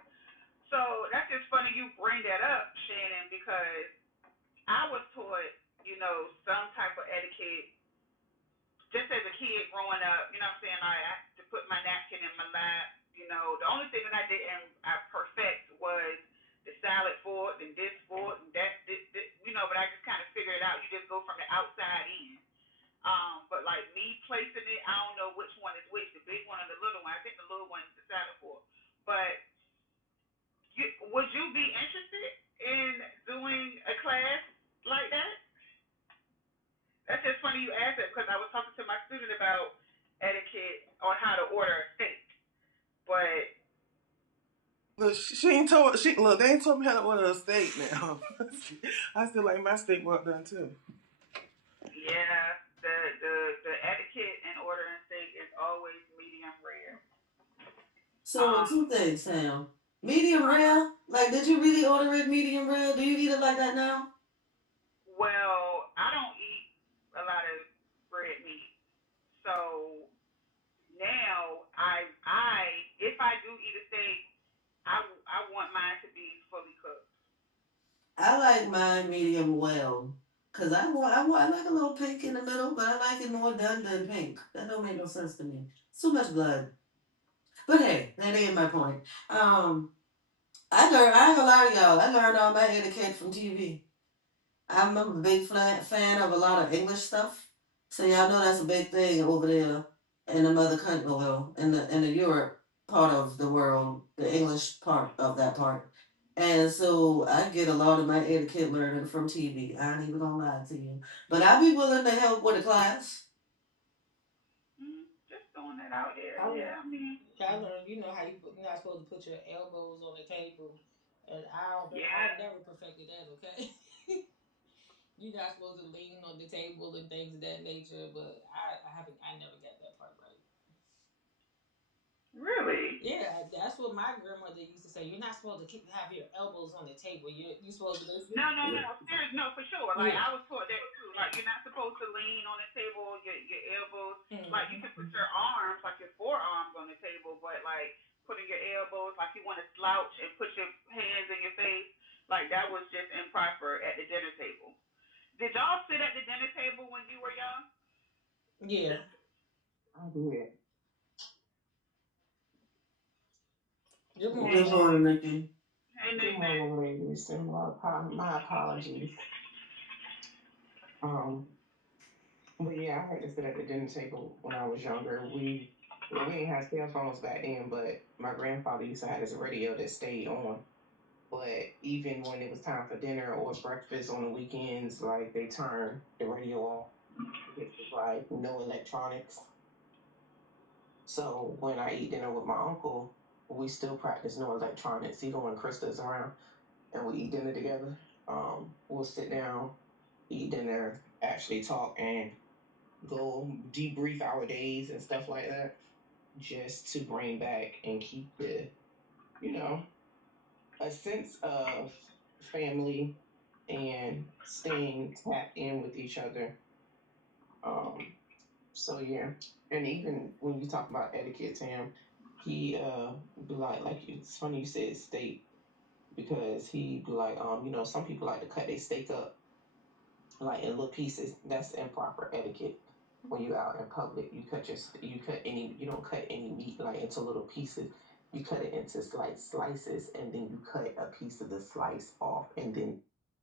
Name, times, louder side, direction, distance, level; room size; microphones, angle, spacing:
voice 1, 0.7-3.9 4.7-5.5 5.8-7.6 8.9-11.2 11.5-12.8 13.1-15.5 15.8-16.2 16.7-22.4 23.0-27.8 28.1-28.6 29.1-29.4 30.8-32.3 32.6-34.4 34.8-35.3 35.6-35.7 37.1-39.7 40.2-42.2 43.1-43.5 51.9-52.5 52.8-57.0 57.6-57.7 58.4-58.8 60.4-60.6 65.1-66.6 67.1-67.6 68.1-68.7 69.4-70.1 70.9-74.2 74.8-77.0 87.8-88.0 114.8-117.2 121.9-122.4 132.3-133.0 138.3-144.1 144.5-145.9 146.2-147.9 148.3-154.7 155.4-157.6 164.4-165.0 165.9-166.6 169.2-170.3 175.4-175.5 176.1-176.3 187.2-187.9 214.7-214.8, left 1 dB, 15° left, 0.3 m, -35 dB
voice 2, 45.0-50.7 51.3-51.4, right 7 dB, 85° right, 0.4 m, -27 dB
voice 3, 58.3-59.6 60.0-64.0 78.2-80.1 80.5-85.6 86.0-86.6 87.7-89.8 90.7-93.8 94.7-97.3 97.9-99.8 100.3-102.5 102.9-105.8 106.4-113.2 138.6-138.8 164.5-165.4, left 1 dB, 35° left, 1.1 m, -26 dB
voice 4, 116.4-116.7 117.4-120.8 121.3-124.2 125.2-130.3 133.0-138.3 140.0-140.2 144.3-144.8 158.6-159.0 164.1-164.7, left 2 dB, 55° left, 0.9 m, -40 dB
voice 5, 159.9-160.4 164.4-165.0 166.2-169.1 171.0-171.5 172.6-175.6 176.1-180.6 181.3-186.8 187.6-189.4 191.1-193.1 193.5-196.5 196.9-199.7 200.3-202.3 203.0-205.7 206.3-208.7 209.4-209.8 210.8-211.9 212.4-213.1 213.7-216.5 217.6-218.1 218.7-219.3 219.7-221.9 222.4-225.3 226.2-229.3 230.4-232.7 233.3-238.0 238.3-242.9, equal, 15° right, 1.3 m, -37 dB
2.3 x 2.0 x 3.5 m
head